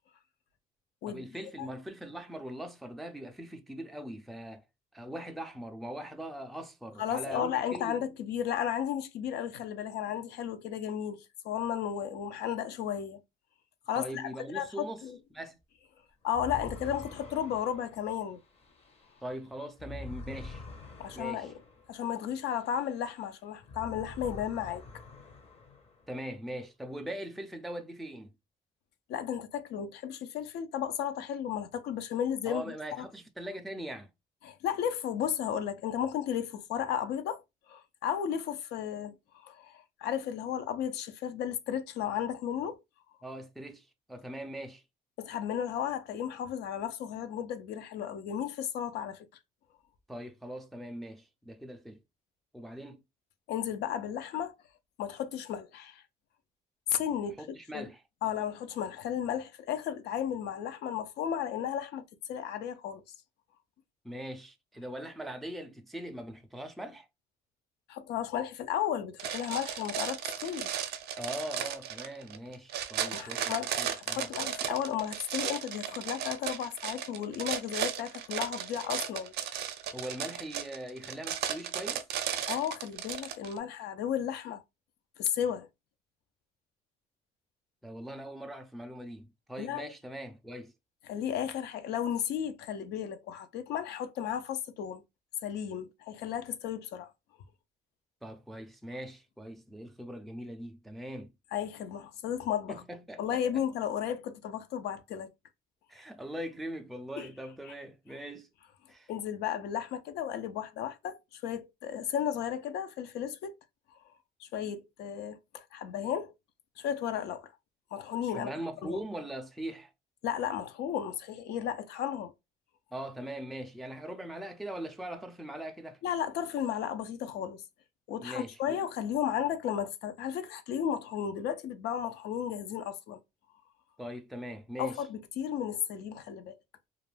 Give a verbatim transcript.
طب الفلفل، ما والدقيق. الفلفل الاحمر والاصفر ده بيبقى فلفل كبير قوي، فواحد احمر وواحد اصفر خلاص اه، على لا انت كيلو. عندك كبير، لا انا عندي مش كبير قوي، خلي بالك انا عندي حلو كده جميل صغنن و- ومحندق شويه. خلاص لا طيب انت يبقى كده نص هتحط. ونص مثلا. اه لا انت كده ممكن تحط ربع وربع كمان. طيب خلاص تمام ماشي. عشان ما ماشي. عشان ما يطغيش على طعم اللحمه، عشان لح- طعم اللحمه يبان معاك. تمام ماشي. طب وباقي الفلفل ده اوديه فين؟ لا ده انت تاكله، ما تحبش الفلفل طبق سلطه حلو، ما هتاكل بشاميل ازاي من اه، غير ما ما سلطه؟ يتحطش في التلاجة تاني يعني؟ لا لفه، بص هقول لك، انت ممكن تلفه في ورقه بيضه، او لفه في، عارف اللي هو الابيض الشفاف ده الاسترتش لو عندك منه. اه استريتش، اه تمام ماشي. اسحب منه الهواء هتلاقيه محافظ على نفسه وهيقعد مده كبيره، حلوه قوي، جميل في السلطه على فكره. طيب خلاص تمام ماشي، ده كده الفلفل. وبعدين؟ انزل بقى باللحمه، ما تحطش ملح، ما سنه احطش فلفل. ملح؟ اه لا ما تحطش ملح، خلي الملح في الاخر، اتعامل مع اللحمه المفرومه على انها لحمه بتتسلق عاديه خالص. ماشي. ايه ده، واللحمه العاديه اللي بتتسلق ما بنحطلهاش ملح؟ ما تحطلهاش ملح في الاول، بتحط لها ملح لما تقرب تستوي. اه اه تمام ماشي، طيب كويس انك قلت ملح، لي تحط اه. ملح في الاول، امال هتستوي امتى؟ دي هتاخد لها تلات اربع ساعات، والقيمه الغذائيه بتاعتها كلها هتضيع اصلا. هو الملح ي- يخليها ما تستويش كويس؟ اه خلي بالك الملح عدو اللحمه في السوى. لا والله انا اول مره اعرف المعلومه دي. طيب لا ماشي تمام كويس. خليه اخر حاجه، لو نسيت خلي بالك وحطيت ملح، حط معاها فص ثوم سليم هيخليها تستوي بسرعه. طيب كويس ماشي كويس، ده ايه الخبره الجميله دي، تمام. اي خدمه، صيدة مطبخ. والله يا ابني انت لو قريب كنت طبخت وبعتلك. الله يكرمك والله. طب تمام ماشي. انزل بقى باللحمه كده وقلب واحده واحده، شويه آه، سنه صغيره كده فلفل اسود، شويه آه، حبهان، شويه ورق لورا مطحونين، انا حبهان بطحنهم. مفروم ولا صحيح؟ لا لا مطحون، صحيح ايه، لا اطحنهم. اه تمام ماشي، يعني ربع معلقه كده ولا شويه على طرف المعلقه كده؟ لا لا طرف المعلقه بسيطه خالص، واطحن ماشي شويه و... وخليهم عندك لما تست... على فكره هتلاقيهم مطحونين دلوقتي، بيتباعوا مطحونين جاهزين اصلا. طيب تمام اوفر ماشي. بكتير من السليم خلي بالك.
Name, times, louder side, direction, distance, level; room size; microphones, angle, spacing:
voice 1, 1.1-4.6 4.9-8.0 14.0-15.0 15.3-15.6 19.2-20.6 21.1-21.5 26.1-28.3 32.5-34.1 43.2-44.8 50.1-52.0 52.5-53.0 57.4-58.0 64.0-67.1 71.2-73.5 73.8-74.3 79.9-82.1 87.8-90.7 98.2-101.3 102.7-103.6 105.9-108.5 108.9-109.1 118.3-119.9 122.9-126.0 128.2-128.8 134.0-135.0, right 1 dB, ahead, 0.3 m, -41 dB
voice 2, 7.0-13.2 13.9-15.2 16.2-18.4 21.0-21.5 21.9-24.8 29.1-33.0 34.4-37.4 37.7-42.8 45.2-49.3 53.5-54.5 55.0-56.0 56.9-57.9 58.2-63.0 67.9-70.7 73.1-79.3 82.5-84.6 85.2-85.7 89.6-89.9 91.1-95.0 95.4-97.1 101.5-102.8 103.2-105.3 107.2-107.3 109.1-113.6 114.4-116.3 116.8-117.5 117.9-118.5 118.8-119.0 120.2-122.3 126.0-127.6 128.1-133.2 134.8-136.6, left 9 dB, 75° left, 0.5 m, -34 dB
sound 1, 16.3-23.2 23.5-26.2, left 2 dB, 35° left, 0.6 m, -47 dB
sound 2, 69.2-83.6, right 9 dB, 70° right, 0.5 m, -35 dB
2.4 x 2.2 x 3.1 m
cardioid pair, 110°, 17 cm